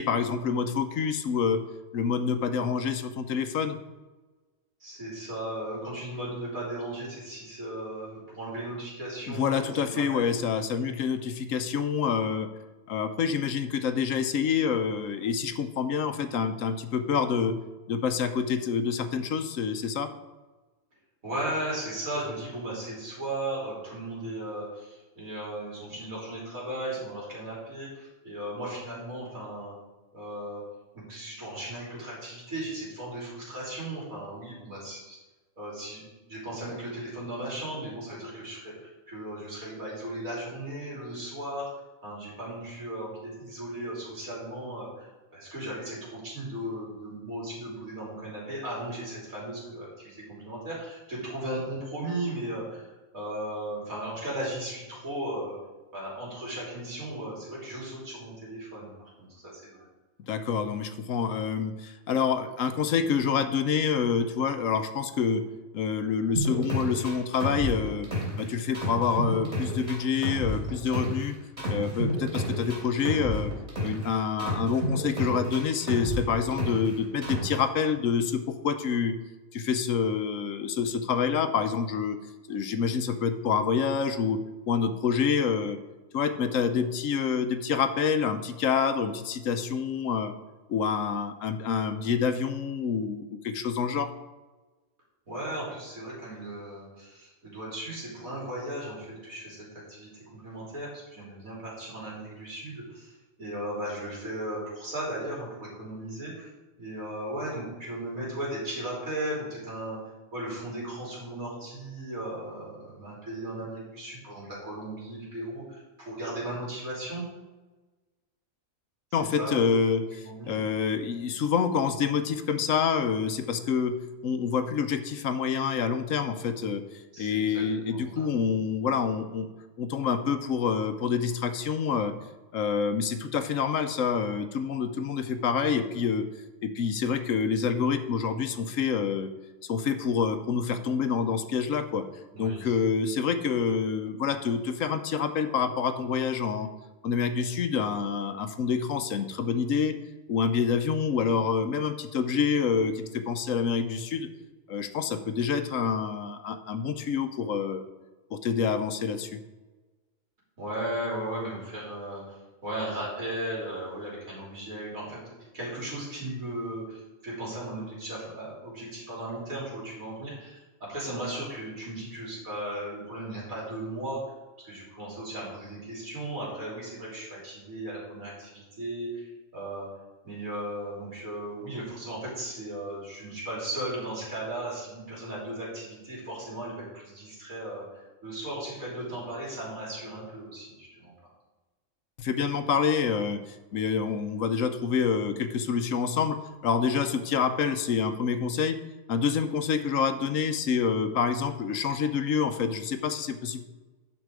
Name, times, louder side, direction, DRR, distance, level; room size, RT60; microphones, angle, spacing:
voice 1, 0.0-1.6 1.9-3.8 9.3-12.5 12.9-17.5 17.9-20.1 60.3-65.4 65.7-68.1 68.4-71.3 71.7-73.5 73.8-79.2 79.5-82.2 82.5-84.4 84.7-85.8 86.1-90.3 90.7-94.1 119.1-124.0 124.2-129.5 129.8-132.1 132.5-136.3 136.6-139.3 139.7-142.0 142.4-146.7 147.0-150.0 150.3-154.3 154.7-157.8 158.3-159.4 192.2-198.8 199.1-203.7, left 6 dB, 75° left, 10 dB, 1.1 m, -27 dB
voice 2, 4.8-10.3 21.2-29.7 30.1-30.6 31.1-35.2 35.6-41.7 42.0-55.6 55.9-59.9 72.8-73.0 95.3-103.1 103.4-106.5 106.8-110.0 110.3-117.3 119.2-119.7 120.2-120.5 127.1-128.3 142.3-142.7 160.6-162.4 162.6-165.2 165.5-174.2 174.6-179.9 180.2-191.1, right 1 dB, 80° right, -5 dB, 3.7 m, -36 dB
sound 1, 66.3-68.4 68.7-71.2 71.6-74.1 74.4-76.9 77.2-77.6, left 1 dB, 25° right, 3.5 m, -29 dB
11.5 x 5.1 x 4.8 m, 1.2 s
omnidirectional pair, 1.4 m